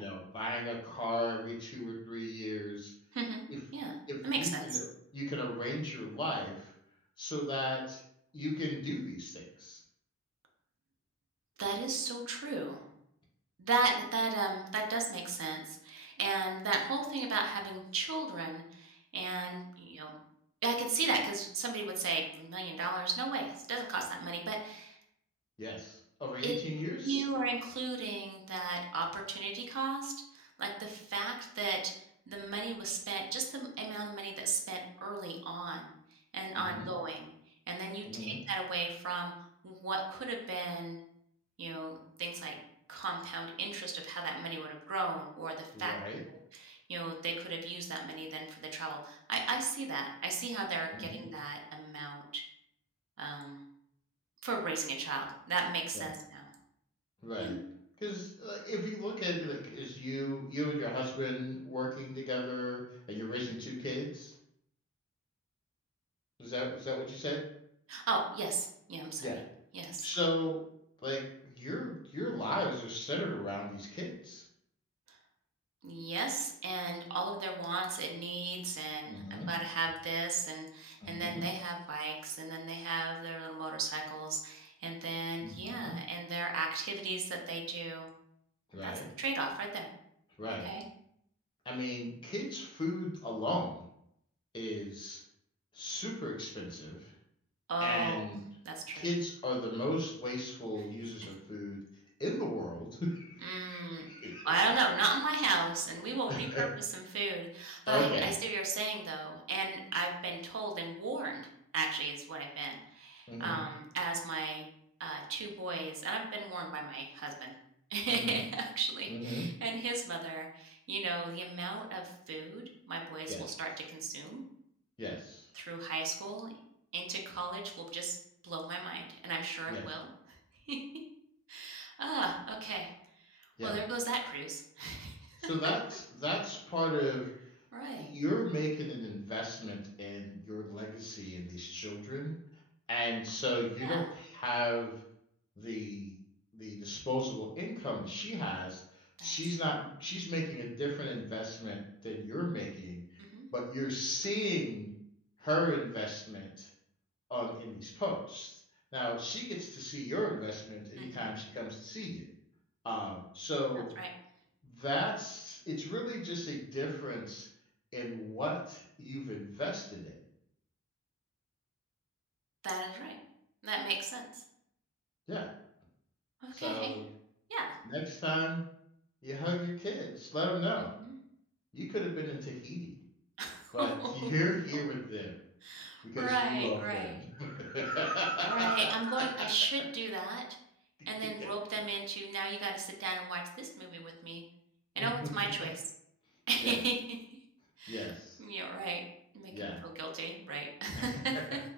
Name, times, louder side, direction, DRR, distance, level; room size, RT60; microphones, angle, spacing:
voice 1, 0.0-2.9 3.5-3.6 4.1-4.9 5.1-6.7 7.2-8.0 8.3-9.8 25.6-27.2 36.7-36.9 38.0-38.4 45.7-46.2 50.9-51.2 55.9-56.1 57.2-57.6 58.0-64.3 66.4-67.4 69.2-69.4 70.0-70.6 71.0-74.4 79.0-79.5 81.0-81.5 85.4-85.9 88.7-89.1 90.4-90.7 91.7-93.8 94.5-95.2 95.7-97.1 97.8-98.4 98.9-101.8 102.2-104.5 106.3-106.6 107.9-108.3 113.3-113.6 118.1-118.4 119.1-119.5 123.3-123.4 125.0-125.5 129.7-129.8 133.6-133.8 135.4-137.3 137.9-142.4 142.9-145.0 145.6-146.2 146.5-153.2 153.5-154.9 155.4-156.7 157.3-158.6 158.9-162.3 162.8-163.9 164.6-167.5 167.9-170.2 175.3-175.5 176.5-177.0 177.8-178.6 179.2-180.9 181.7-182.9 183.7-185.3 185.7-189.5 191.4-191.5 195.0-195.3 196.6-196.8 197.9-198.4 199.5-199.8 200.9-201.2, equal, 20° left, 0 dB, 0.4 m, -36 dB
voice 2, 3.1-3.4 3.7-3.9 4.2-4.7 11.6-12.8 13.6-20.2 20.6-25.0 26.4-26.6 27.0-31.9 32.3-37.3 37.7-41.0 41.6-42.6 42.9-45.9 46.5-52.4 53.2-53.6 54.4-56.5 57.4-57.6 67.9-69.4 69.7-70.0 75.1-75.2 75.8-88.1 88.8-88.9 89.2-89.9 90.6-90.8 97.7-98.3 98.6-99.1 103.4-104.1 104.4-114.7 115.0-117.5 117.9-124.4 125.5-126.5 126.9-128.2 128.4-130.4 130.7-130.8 131.5-132.9 133.3-135.4 137.7-138.1 143.8-144.0 149.2-149.6 153.2-153.5 161.0-161.3 163.7-164.1 172.6-173.2 173.6-174.4 176.4-177.0 177.5-177.8 180.8-181.1 183.4-184.3 185.6-187.2 188.4-190.4 191.1-194.4 195.0-195.8 196.5-197.2 197.8-198.1 198.4-199.0 199.3-201.6, right 3 dB, 75° right, 2 dB, 0.5 m, -36 dB
2.4 x 2.0 x 3.2 m, 0.71 s
head